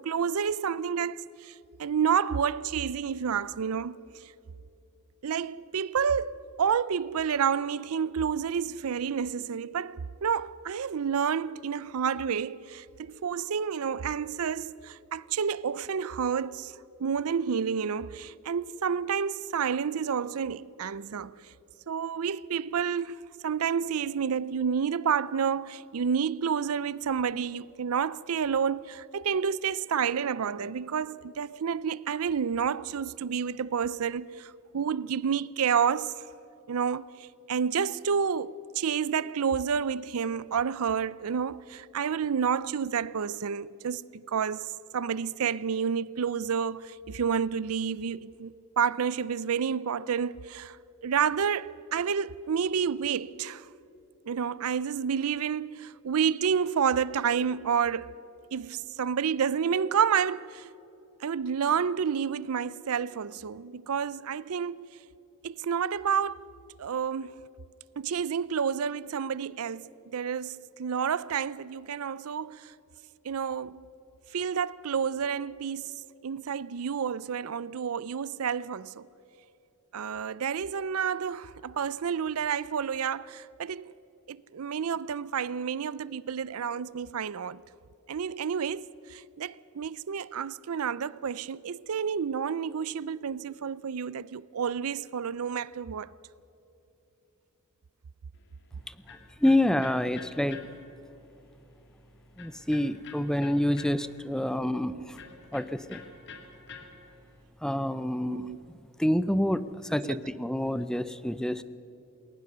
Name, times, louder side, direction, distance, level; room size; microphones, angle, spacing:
voice 1, 0.0-1.5 1.8-4.0 5.2-16.7 17.0-21.4 21.9-36.1 36.7-50.8 51.0-53.7 54.3-58.2 58.5-60.7 61.2-64.9 65.4-66.5 66.8-67.4 68.0-69.9 70.1-72.7 73.2-73.9 74.3-79.0 79.9-83.9 84.3-87.6 88.1-96.1 104.5-105.1 108.2-108.6 110.1-110.2, right 7 dB, 70° right, 0.5 m, -30 dB
Electric guitar, 98.3-107.4, left 4 dB, 55° left, 2.3 m, -50 dB
voice 2, 99.4-100.6 102.4-105.2 105.5-106.0 107.6-108.5 109.0-111.6, left 1 dB, 5° left, 0.5 m, -27 dB
21.0 x 19.5 x 6.7 m
head